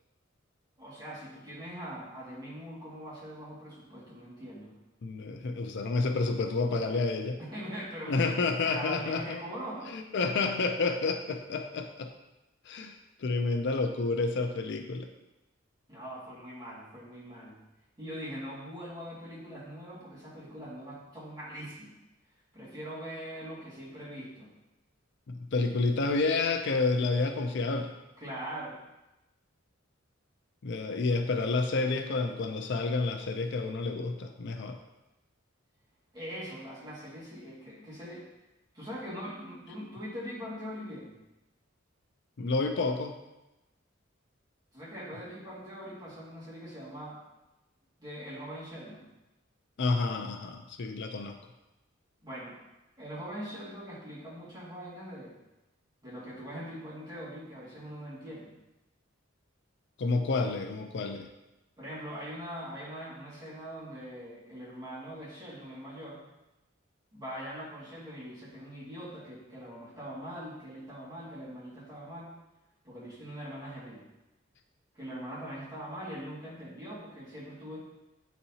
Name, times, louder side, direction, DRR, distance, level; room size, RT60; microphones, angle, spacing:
voice 1, 0.8-4.7 7.4-8.2 8.6-9.9 15.9-17.6 18.0-22.0 22.5-24.5 28.2-28.8 36.1-38.2 38.7-41.1 44.7-47.2 48.0-49.1 52.2-52.6 53.0-55.4 56.0-58.5 61.8-66.2 67.1-72.3 72.8-74.0 74.9-77.8, equal, 20° right, -8 dB, 2.1 m, -42 dB
voice 2, 5.0-7.4 8.1-9.4 9.9-12.1 12.7-15.1 25.3-27.9 30.6-34.8 42.4-43.1 49.8-51.4 60.0-61.3, left 3 dB, 60° left, 6 dB, 0.5 m, -29 dB
8.7 x 4.2 x 2.8 m, 0.98 s
head